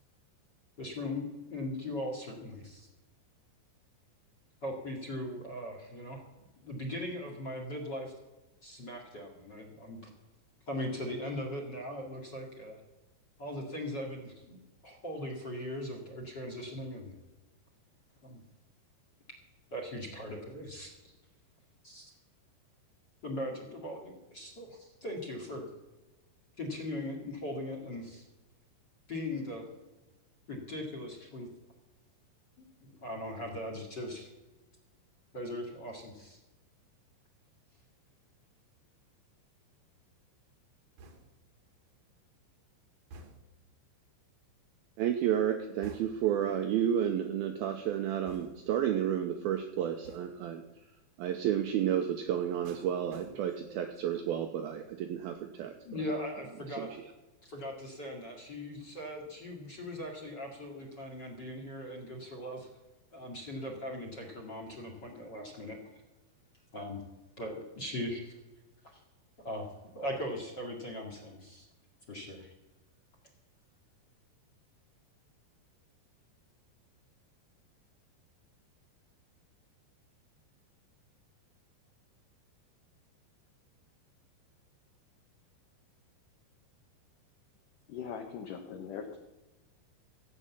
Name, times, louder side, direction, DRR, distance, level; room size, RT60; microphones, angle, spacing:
voice 1, 0.8-2.9 4.6-6.2 6.6-8.1 8.6-10.0 10.7-12.8 13.4-14.6 14.8-17.1 18.2-18.4 19.7-21.1 21.8-22.1 23.2-25.7 26.6-28.2 29.1-29.7 30.5-31.5 32.6-34.3 35.3-36.4 55.8-56.9 57.4-62.7 63.1-65.8 66.7-67.0 67.4-68.3 68.8-69.0 69.4-69.7 69.9-71.7 72.1-72.5, left 1 dB, 35° left, 2 dB, 1.8 m, -39 dB
sound 1, 41.0-41.6 43.1-43.7 45.8-46.4 48.3-48.8 50.0-50.5 52.6-53.8 54.1-54.5, right 3 dB, 65° right, 1.9 m, -52 dB
voice 2, 45.0-50.6 51.2-55.7 56.8-56.9, right 10 dB, 85° right, 5 dB, 2.1 m, -31 dB
voice 3, 87.9-89.2, left 7 dB, 80° left, 4 dB, 1.9 m, -40 dB
14.5 x 8.6 x 7.1 m, 1.1 s
omnidirectional pair, 5.3 m